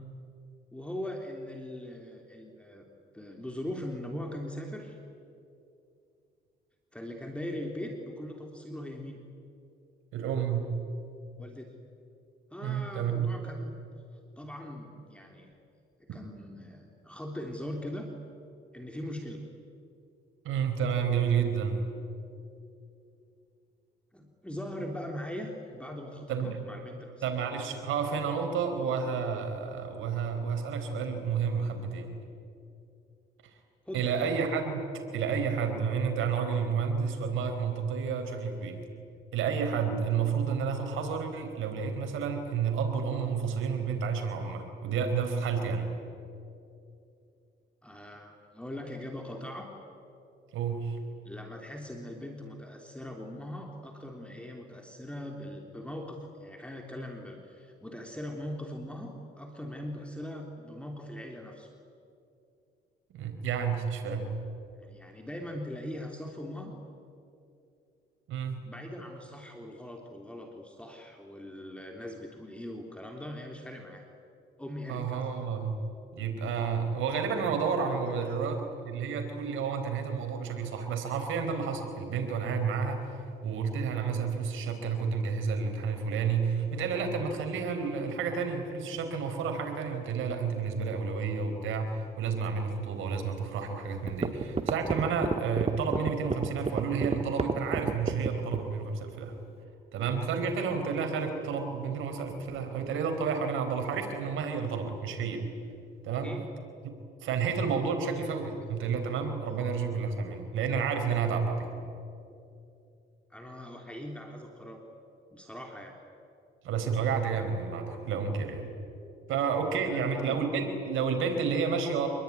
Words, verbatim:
وهو ان ال ال ب- بظروف ان ابوها كان مسافر، فاللي كان داير البيت بكل تفاصيله هي مين؟ الأم. والدتها. مم. آه تمام. الموضوع كان طبعا يعني كان خط انذار كده ان في مشكله. مم. تمام، جميل جدا. ظهرت بقى معايا بعد ما اتخطبنا طب مع البنت طب نفسها. معلش، هقف هنا نقطة وه... وه... وهسألك سؤال مهم حبتين. اتفضل. إلى أي حد إلى أي حد بما إن أنت يعني راجل مهندس ودماغك منطقية بشكل كبير، إلى أي حد المفروض إن أنا آخد حذري لو لقيت مثلا إن الأب والأم منفصلين والبنت عايشة مع أمها، وده ده في حالتي أنا؟ آه اقول لك اجابه قاطعه. قول. لما تحس ان البنت متاثره بامها اكتر ما هي متاثره بال- بموقف، يعني خلينا نتكلم ب- متاثره بموقف امها اكتر ما هي متاثره بموقف العيله نفسه. مم. يعني مش فاهم. يعني دايما تلاقيها في صف امها، مم. بعيدا عن الصح والغلط والغلط والصح والناس بتقول ايه والكلام ده، هي مش فارق معاها. امي قالت كذا. اها. يبقى هو غالبا انا بدور على مبررات اللي هي تقول لي اه انت نهيت الموضوع بشكل صح، بس حرفيا ده اللي حصل. البنت وانا قاعد معاها وقلت لها انا مثلا فلوس الشبكه انا كنت مجهزها للامتحان الفلاني، قلت لها لا طب ما تخليها لحاجه تانية، فلوس الشبكه نوفرها لحاجه تانية. قلت لها لا انت بالنسبه لي اولويه وبتاع، ولازم اعمل الخطوبه ولازم تفرحي وحاجات من دي. ساعه لما انا آه، طلب مني مئتين وخمسين الف وقالوا لي هي اللي طلبت، انا عارف ان مش هي اللي طلبت مئتين وخمسين الف ده. تمام. فرجعت لها وقلت لها خالد طلب مئتين وخمسين الف ده، قالت لي ده الطبيعي حوالين عبد الله، فعرفت ان امها هي اللي طلبت مش هي. تمام. فانهيت الموضوع بشكل فوري، قلت لها تمام ربنا يرزقك اللي احسن مني، لان انا عارف ان انا هتعب بعدين. انا احييك على هذا القرار بصراحه يعني. بس اتوجعت جامد من بعدها لا انكر يعني. فا اوكي، يعني لو البنت لو البنت اللي هي ماشيه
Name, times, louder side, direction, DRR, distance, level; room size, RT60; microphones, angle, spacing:
voice 1, 0.7-2.9 3.1-5.0 6.9-9.2 11.4-11.7 12.5-13.8 14.4-15.5 16.0-18.1 18.7-19.5 24.1-27.3 33.9-34.1 47.8-49.7 51.2-61.7 64.8-66.7 68.6-74.0 74.6-75.3 106.1-106.5 113.3-114.8 115.3-116.0 119.8-120.6, left 1 dB, 5° left, 1 dB, 3.3 m, -40 dB
voice 2, 10.1-10.8 12.6-13.3 16.1-16.2 20.4-21.9 26.3-26.6 27.2-32.2 33.9-38.9 39.3-45.9 50.5-51.0 63.1-64.4 68.3-68.6 74.9-75.8 76.1-99.3 99.9-105.5 106.0-106.3 107.2-111.7 116.6-118.7 119.3-122.1, right 6 dB, 85° right, 5 dB, 4.5 m, -30 dB
sound 1, 93.6-93.7 94.1-98.7, right 4 dB, 30° right, 1.8 m, -29 dB
26.5 x 21.5 x 9.9 m, 2.7 s
cardioid pair, 90°, 20 cm